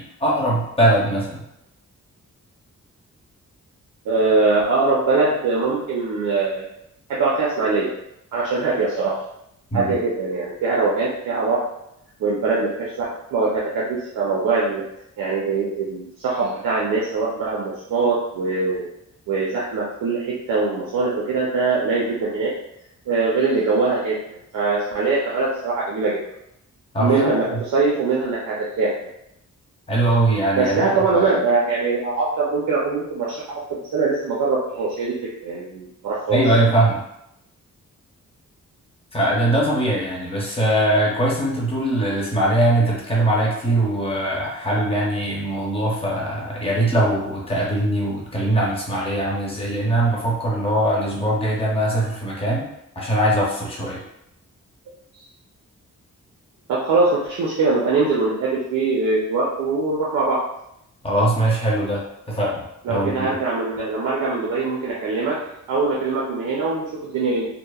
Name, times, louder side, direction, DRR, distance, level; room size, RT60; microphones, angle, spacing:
voice 1, 0.0-1.4 9.7-10.0 26.9-27.6 29.9-30.8 31.1-31.2 36.3-37.0 39.1-52.7 53.0-54.0 61.0-62.0 62.3-63.3, right 1 dB, 20° left, -5 dB, 0.6 m, -21 dB
voice 2, 4.1-6.7 7.1-7.9 8.3-9.2 9.7-11.7 12.2-14.8 15.2-18.9 19.3-22.5 23.1-26.2 27.0-29.1 30.6-36.4 56.7-60.5 62.8-65.4 65.7-67.5, right 3 dB, 85° right, -5 dB, 0.5 m, -22 dB
2.8 x 2.0 x 2.2 m, 0.80 s
wide cardioid pair, 155°, 31 cm